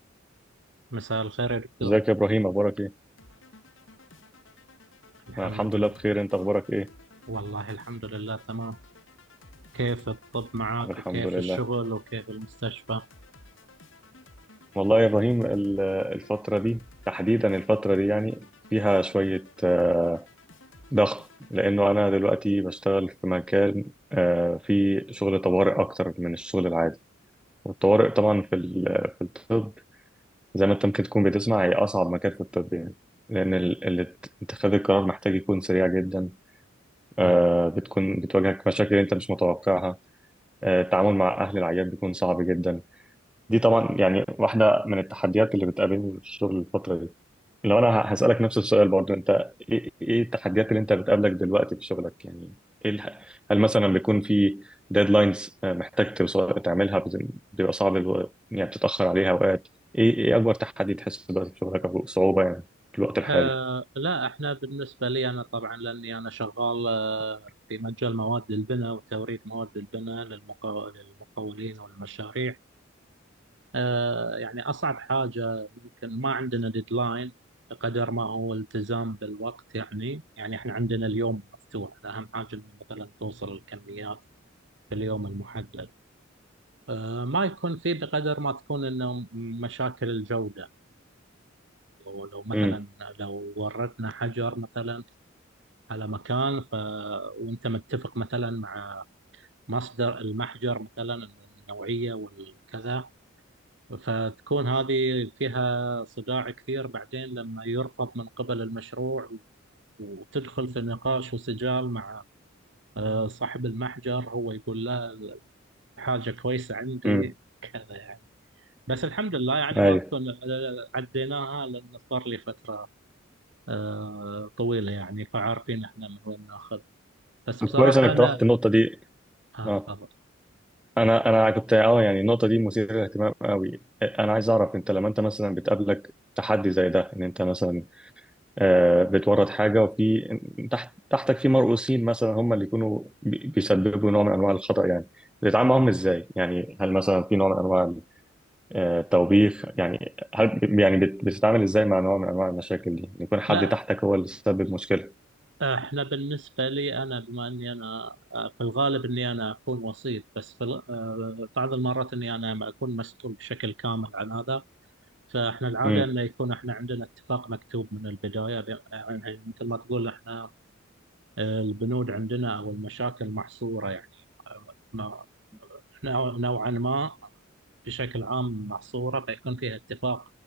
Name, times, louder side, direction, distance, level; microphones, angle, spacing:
voice 1, 0.9-1.9 5.3-5.9 7.3-8.8 9.7-13.1 37.2-37.4 63.2-72.6 73.7-75.7 76.0-77.3 77.8-81.4 81.7-84.2 84.9-85.9 86.9-90.7 92.1-95.0 95.9-99.0 99.7-101.3 101.7-103.1 103.9-109.4 110.0-112.2 113.0-115.4 116.0-117.3 117.6-118.2 118.9-122.9 123.7-126.8 127.5-128.4 129.5-130.1 153.5-153.8 155.6-164.6 165.3-170.5 171.4-174.1 174.5-174.6 174.9-175.3 175.7-177.2 177.9-180.3, right 3 dB, 60° right, 1.8 m, -30 dB
voice 2, 1.8-2.9 5.4-6.9 10.8-11.6 14.8-16.8 17.1-18.4 18.7-20.3 20.9-27.0 27.7-29.7 30.5-32.9 33.3-34.1 34.5-36.3 37.2-40.0 40.6-42.8 43.5-47.1 47.6-52.5 52.8-54.6 54.9-57.3 57.6-59.6 59.9-62.6 62.9-63.5 92.5-92.8 117.0-117.3 119.8-120.0 127.6-129.0 129.6-129.9 131.0-136.0 136.4-138.1 138.6-145.1 145.4-148.0 148.7-155.1 165.8-166.1, right 1 dB, 5° right, 0.5 m, -23 dB
sound 1, 3.2-21.7, left 2 dB, 75° left, 5.3 m, -54 dB
head